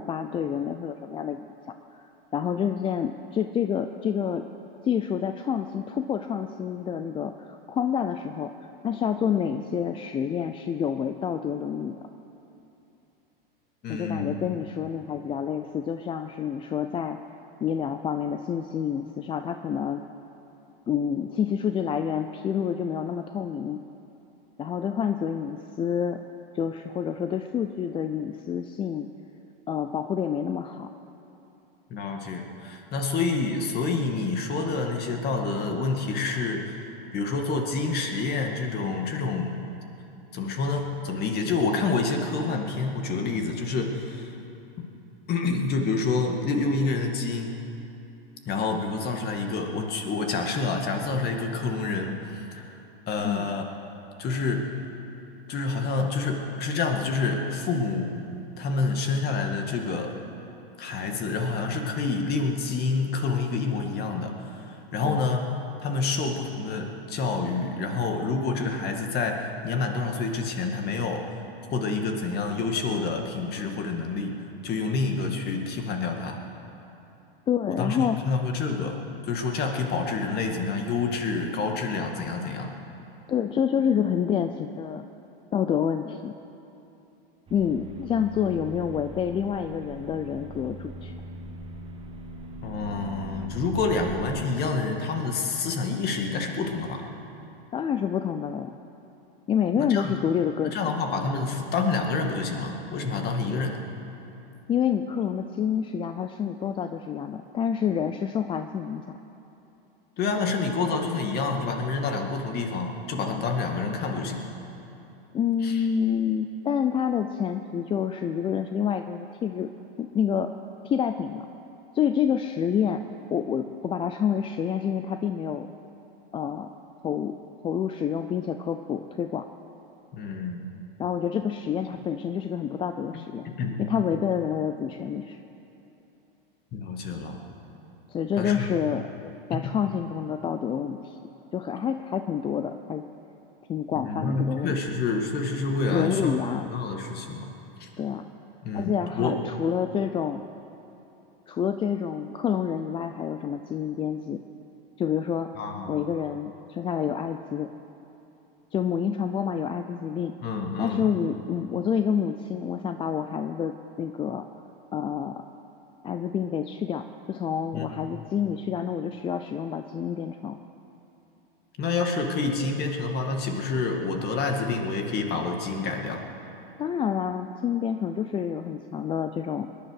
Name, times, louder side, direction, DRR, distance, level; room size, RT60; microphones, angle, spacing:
voice 1, 0.0-1.5 1.9-4.4 4.8-12.0 13.9-17.2 17.6-20.0 20.9-23.8 24.6-26.2 26.5-29.1 29.7-30.9 53.2-53.5 65.0-65.2 77.5-78.2 83.3-85.1 85.5-86.3 87.5-91.1 97.7-98.7 99.5-100.8 104.7-109.2 115.3-119.7 120.0-120.5 120.8-121.5 121.9-123.0 123.3-125.7 126.3-126.7 127.0-127.3 127.6-129.5 131.0-133.5 133.8-135.4 138.1-141.2 141.5-143.0 143.7-144.8 145.9-146.7 148.0-148.3 148.7-150.4 151.5-154.4 155.0-155.5 155.9-157.7 158.7-160.3 160.8-163.7 164.0-164.4 164.9-165.4 166.0-170.6 176.8-179.7, left 8 dB, 20° left, 8 dB, 0.4 m, -28 dB
voice 2, 13.8-14.5 31.9-36.8 37.1-39.6 40.3-44.3 44.8-44.9 45.3-47.6 48.5-52.7 53.1-53.6 54.2-54.7 55.5-58.1 58.6-60.1 60.8-65.4 65.8-71.4 71.7-74.4 74.6-76.4 77.7-82.7 92.6-97.1 99.8-100.1 100.6-103.8 110.2-114.5 115.6-115.9 130.1-130.7 133.4-133.8 136.7-137.4 138.4-138.7 139.5-139.7 144.0-146.4 146.7-147.5 147.8-147.9 148.6-149.5 155.6-156.0 160.4-161.1 167.7-168.1 171.8-176.3, left 4 dB, 35° left, 4 dB, 2.1 m, -28 dB
sound 1, 87.5-94.5, right 1 dB, 20° right, 1.4 m, -40 dB
20.0 x 11.0 x 6.5 m, 2.9 s
hypercardioid pair, 120°, 29 cm